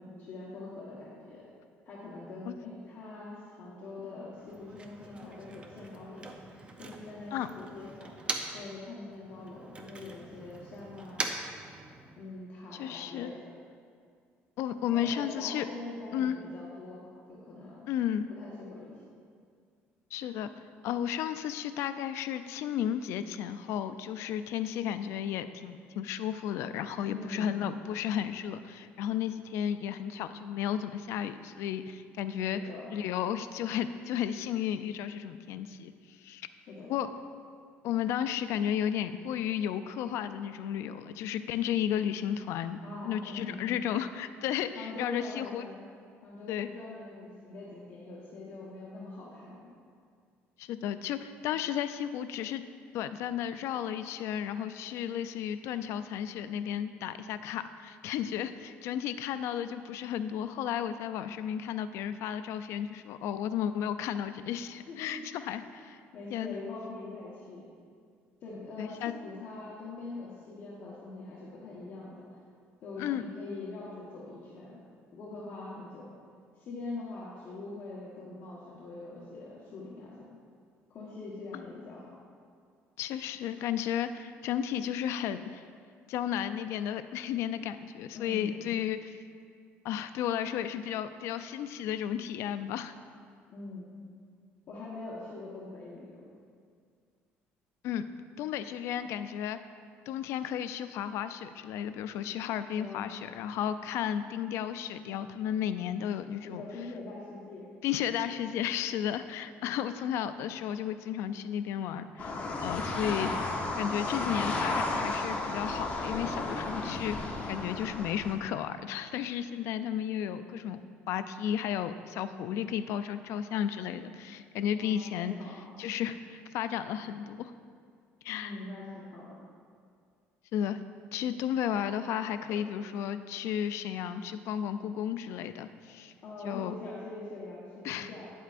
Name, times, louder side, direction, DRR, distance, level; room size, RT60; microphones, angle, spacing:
voice 1, 0.0-1.5 1.8-6.3 6.8-8.1 8.5-11.3 12.2-13.5 14.9-17.9 18.3-19.0 27.1-27.6 32.5-32.9 36.7-36.9 42.8-43.8 44.7-45.8 46.2-49.7 64.9-65.2 65.5-65.7 66.1-67.6 68.4-72.4 72.8-74.8 75.1-76.1 76.6-80.2 80.9-82.2 88.1-88.6 93.5-93.9 94.7-96.3 102.8-103.3 106.4-107.7 124.7-125.6 128.3-129.4 136.2-138.3, left 3 dB, 50° left, -6 dB, 1.1 m, -43 dB
Motor vehicle (road), 4.3-8.8 9.1-12.4, right 3 dB, 25° right, 0.6 m, -42 dB
voice 2, 12.7-13.3 14.6-15.7 16.1-16.4 17.9-18.3 20.1-20.5 20.8-32.6 32.9-36.4 36.9-37.1 37.8-45.7 46.5-46.7 50.6-52.6 52.9-66.0 66.3-66.5 68.8-69.1 73.0-73.2 83.0-85.6 86.1-89.2 89.8-92.9 97.8-98.0 98.4-99.6 100.1-106.6 107.8-113.5 113.8-117.2 117.5-125.4 125.8-127.5 128.2-128.6 130.5-130.8 131.1-136.1 136.4-136.7 137.8-138.1, left 10 dB, 75° left, 11 dB, 0.3 m, -33 dB
sound 1, 112.2-118.3, left 2 dB, 30° left, 0.9 m, -33 dB
9.3 x 8.0 x 2.5 m, 2.2 s
cardioid pair, 140°, 5 cm